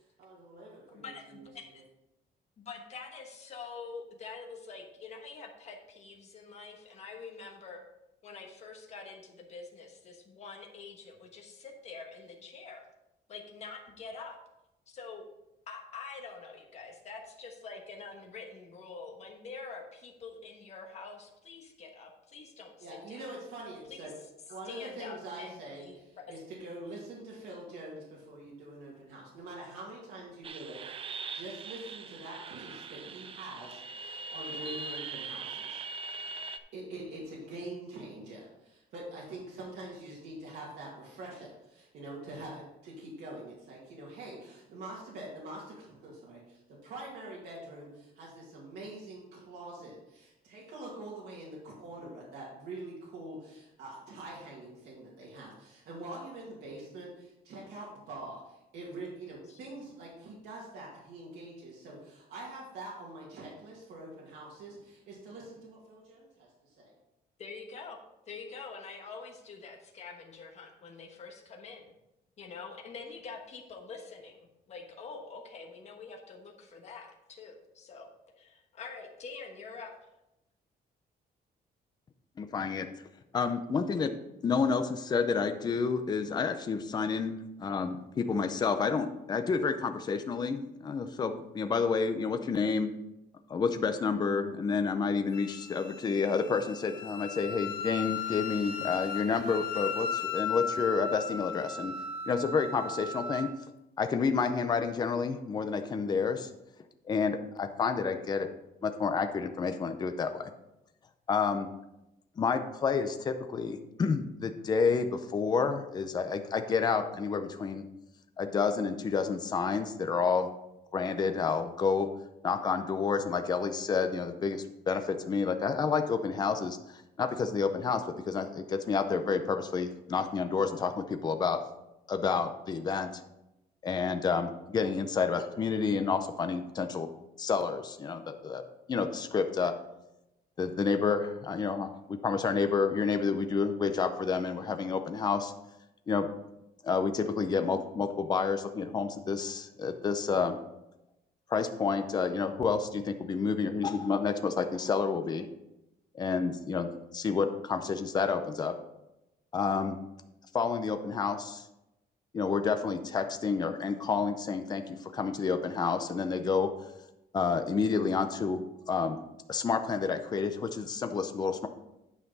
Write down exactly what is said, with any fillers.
But, but but that is so, that was like, you know how you have pet peeves in life? And I remember when I first got into the business, this one agent would just sit there in the chair, like not get up. So I, I don't know, you guys, that's just like an unwritten rule. When there are people in your house, please get up. Please don't sit down. Yeah, you know what's funny? Please so one of the things I say is to go listen to Phil Jones before you do an open house. No matter how many times you do it, just listen to that piece that he has on doing open houses. It, it, it's a game changer. But I think sometimes you just need to have that refresher, you know, to have it, to keep going. It's like, you know, hey, the master bed, the master, oh, sorry, the primary bedroom has this amazing closet. Take a look all the way in the corner at that really cool uh, tie-hanging thing that they have. And while you're in the basement, check out the bar. It really, you know, things like he does that, he engages. So I have that on my checklist for open houses, is to listen to what Phil Jones has to say. There you go, there you go. And I always do that scavenger hunt when they first come in, you know, and then you got people listening, like, oh, okay, we know we have to look for that too. So, all right, Dan, you're up. Amplifying it. Um, one thing that no one else has said that I do is I actually sign in um, people myself. I don't, I do it very conversationally. Uh, so, you know, by the way, you know, what's your name? Uh, what's your best number? And then I might even reach over to the other person and say, I might say, hey, Jane gave me uh, your number, uh, what's, and what's your uh, best email address? And, you know, it's a very conversational thing. I can read my handwriting generally more than I can theirs. And I find that I get much more accurate information when I do it that way. Um, My play is typically the day before is I, I, I get out anywhere between a dozen and two dozen signs that are all branded. I'll go knock on doors, and like Ellie said, you know, the biggest benefit to me, like I, I like open houses, not because of the open house, but because I, it gets me out there very purposefully, knocking on doors and talking with people about about the event and um, getting insight about the community, and also finding potential sellers. You know, that the you know the script. Uh, The, the neighbor, uh, you know, we promise our neighbor, your neighbor, that we do a great job for them, and we're having an open house. You know, uh, we typically get mul multiple buyers looking at homes at this at this uh, price point. Uh, you know, who else do you think will be moving, or who do you think the next most likely seller will be? And you know, see what conversations that opens up. Um, following the open house, you know, we're definitely texting or and calling, saying thank you for coming to the open house, and then they go uh, immediately onto Um, a smart plan that I created, which is the simplest little smart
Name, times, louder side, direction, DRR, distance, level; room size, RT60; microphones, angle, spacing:
voice 1, 0.2-1.8 22.8-24.1 24.5-36.3 36.7-66.9, right 2 dB, 85° right, -4 dB, 2.0 m, -45 dB
voice 2, 0.9-1.8 2.6-7.8 8.2-12.9 13.3-14.4 14.9-15.2 15.7-23.4 23.9-24.1 24.6-26.0 59.5-59.6 67.4-68.0 68.3-71.9 72.4-78.1 78.4-79.9, left 4 dB, 40° left, 2 dB, 1.3 m, -46 dB
sound 1, 30.4-36.6, right 4 dB, 35° right, 0.4 m, -41 dB
voice 3, 82.4-82.9 83.3-84.1 84.4-92.9 93.5-101.9 102.3-103.5 104.0-106.5 107.1-108.5 108.8-110.5 111.3-111.7 112.4-117.9 118.4-120.5 120.9-122.1 122.4-126.8 127.2-131.6 132.1-133.2 133.8-137.1 137.4-138.6 138.9-139.7 140.6-145.5 146.1-146.3 146.8-150.6 151.5-155.5 156.1-158.7 159.5-160.0 160.5-161.6 162.3-166.7 167.3-169.2 169.5-171.7, left 5 dB, 25° left, 8 dB, 0.5 m, -29 dB
Wind instrument woodwind instrument, 95.3-103.5, left 5 dB, 80° left, 0.9 m, -36 dB
9.3 x 5.7 x 4.1 m, 0.91 s
cardioid pair, 175°, 17 cm